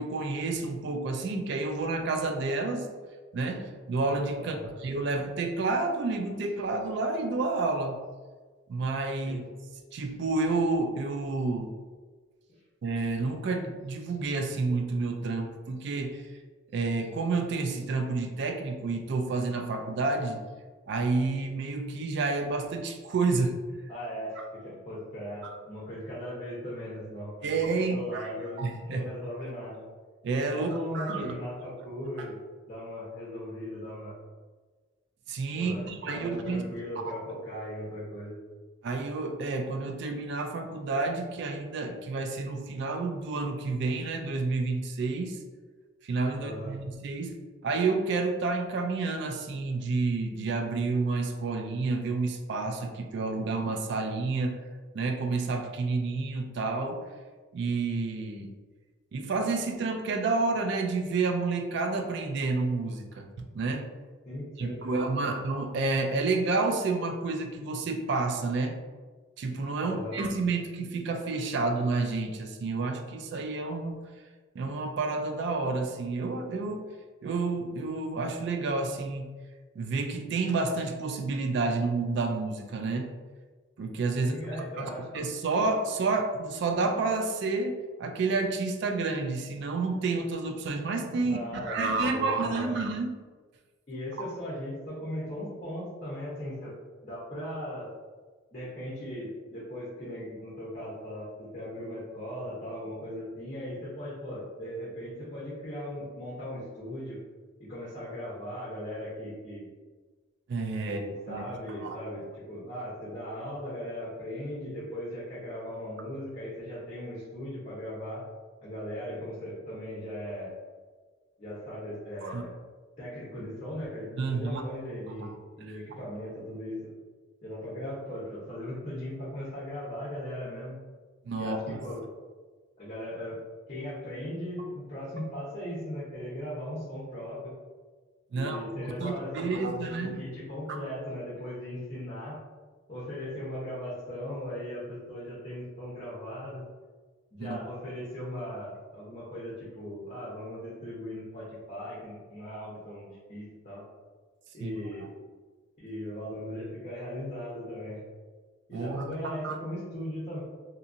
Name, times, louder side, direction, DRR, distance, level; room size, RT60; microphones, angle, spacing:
voice 1, 0.0-2.9 3.3-4.6 4.8-8.0 8.7-9.4 9.9-11.7 12.8-16.2 16.7-20.4 20.9-23.6 25.4-25.5 27.4-28.3 28.6-29.0 30.2-31.3 32.2-32.3 35.3-36.6 38.8-45.4 46.0-47.4 47.6-54.6 54.9-57.0 57.5-58.5 59.1-63.9 64.6-68.8 69.4-74.0 74.5-76.9 77.2-79.3 79.8-83.1 83.8-84.3 84.8-93.2 110.5-111.4 111.8-112.0 122.2-122.4 124.2-124.6 125.2-125.3 131.3-131.9 138.3-140.2 140.7-140.8 147.4-147.6 154.6-154.7 155.0-155.1 158.7-159.1 159.4-159.6, right 3 dB, 60° right, 4 dB, 0.3 m, -30 dB
voice 2, 4.4-4.7 9.2-9.5 12.5-12.6 23.9-29.8 30.5-32.4 32.7-34.2 35.5-38.4 46.4-46.7 64.2-65.3 69.8-70.2 84.2-85.1 91.2-92.8 93.9-96.7 97.0-97.9 98.5-107.2 107.6-109.7 110.8-118.2 118.6-120.5 121.4-122.5 123.0-126.9 127.4-130.8 131.3-132.0 132.8-133.4 133.7-137.5 138.3-142.4 142.9-146.6 147.3-153.8 154.5-155.1 155.8-158.0 158.7-160.4, equal, 35° left, -8 dB, 0.8 m, -38 dB
2.8 x 2.5 x 2.5 m, 1.4 s
head